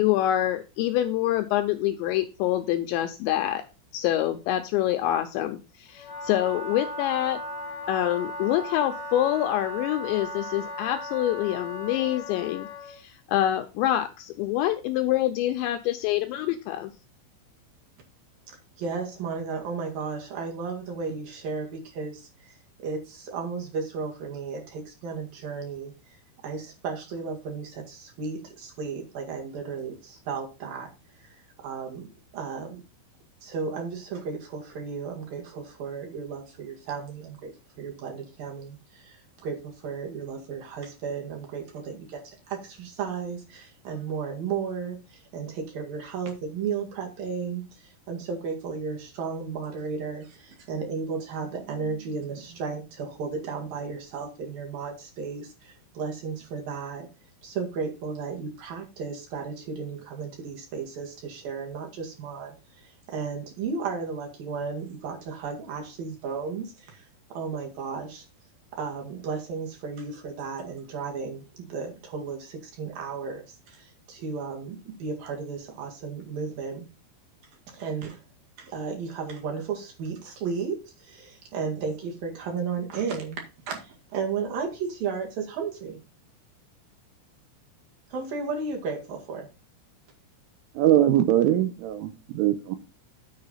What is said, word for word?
you are even more abundantly grateful than just that. So that's really awesome. So with that, um, look how full our room is. This is absolutely amazing. Uh, Rox, what in the world do you have to say to Monica? Yes, Monica, oh my gosh, I love the way you share because it's almost visceral for me. It takes me on a journey. I especially love when you said sweet sleep. Like I literally felt that. Um, um, so I'm just so grateful for you. I'm grateful for your love for your family. I'm grateful for your blended family. I'm grateful for your love for your husband. I'm grateful that you get to exercise and more and more and take care of your health and meal prepping. I'm so grateful you're a strong moderator and able to have the energy and the strength to hold it down by yourself in your mod space. Blessings for that. So grateful that you practice gratitude and you come into these spaces to share, not just mod. And you are the lucky one. You got to hug Ashley's bones. Oh my gosh. Um, blessings for you for that and driving the total of sixteen hours to um, be a part of this awesome movement. And uh, you have a wonderful sweet sleep. And thank you for coming on in. And when I P T R, it says Humphrey. Humphrey, what are you grateful for? Hello, everybody. Um, welcome.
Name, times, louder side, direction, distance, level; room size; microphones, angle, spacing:
voice 1, 0.0-3.6 3.9-7.4 7.9-16.9, left 13 dB, 85° left, 2.6 m, -26 dB
Wind instrument woodwind instrument, 5.9-13.0, left 1 dB, 65° left, 1.7 m, -37 dB
voice 2, 18.5-22.5 22.8-25.9 26.4-30.9 31.2-32.8 33.4-37.5 37.8-57.1 57.4-67.0 67.3-68.2 68.7-76.9 77.7-78.2 78.6-83.4 83.7-86.0 88.1-89.5, right 5 dB, 55° right, 3.1 m, -34 dB
voice 3, 90.8-92.8, right 12 dB, 90° right, 3.5 m, -22 dB
9.6 x 4.8 x 5.6 m
omnidirectional pair, 5.7 m